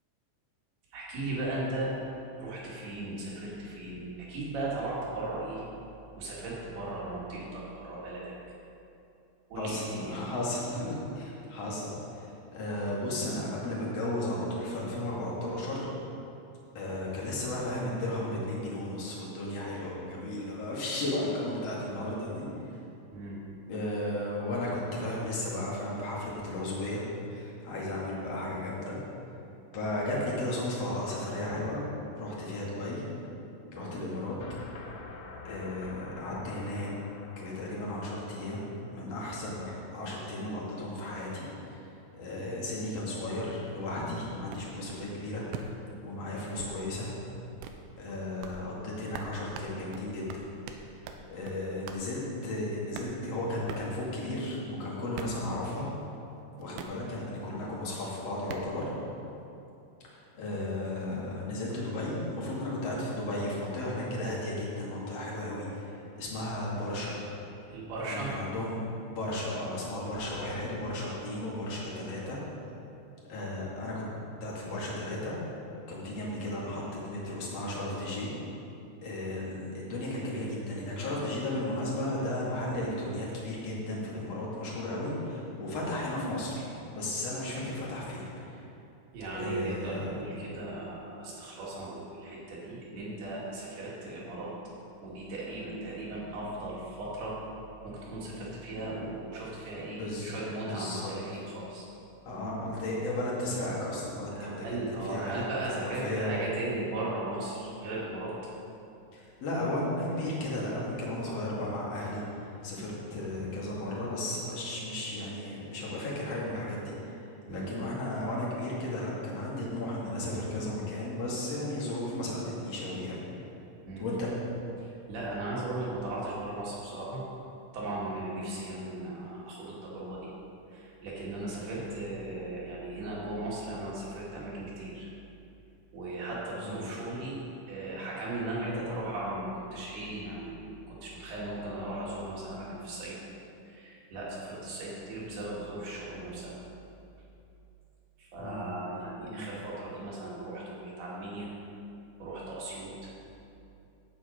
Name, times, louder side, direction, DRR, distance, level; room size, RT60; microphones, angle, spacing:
voice 1, 0.9-1.9 2.4-5.6 6.2-8.3 9.5-10.3 23.1-23.4 67.7-68.3 70.1-70.3 89.1-94.5 95.0-97.4 97.8-101.9 104.3-108.3 117.5-117.8 123.9-124.1 124.8-127.2 127.7-130.3 130.7-135.1 135.9-137.4 137.7-143.2 143.7-146.6 148.2-151.5 152.2-153.1, right 2 dB, 60° right, -6 dB, 4.0 m, -37 dB
voice 2, 9.6-15.9 16.7-22.7 23.7-29.0 29.7-31.8 32.2-33.0 33.7-34.3 35.4-36.9 37.4-38.7 38.9-45.4 46.0-47.1 48.0-50.4 51.3-55.9 56.6-58.9 60.1-67.2 68.1-68.8 69.1-72.4 73.3-74.0 74.4-75.4 75.9-78.3 79.0-88.6 89.3-90.2 98.9-99.0 100.0-100.3 100.7-101.1 102.2-106.4 109.1-123.5 124.0-124.3 136.6-136.9 148.4-148.7 149.3-149.5, left 1 dB, 45° left, -5 dB, 2.5 m, -34 dB
sound 1, 34.4-39.3, left 3 dB, 80° left, 3.6 m, -47 dB
sound 2, 44.2-45.1 45.5-45.8 46.6-46.8 47.1-47.2 47.6-47.8 48.4-48.6 49.1-49.3 49.5-51.2 51.5-51.6 51.9-52.0 52.9-53.1 53.7-53.9 54.4-54.5 55.2-55.5 56.6-57.0 58.5-58.7, right 7 dB, 85° right, 2.9 m, -42 dB
12.5 x 8.7 x 5.1 m, 2.8 s
omnidirectional pair, 5.4 m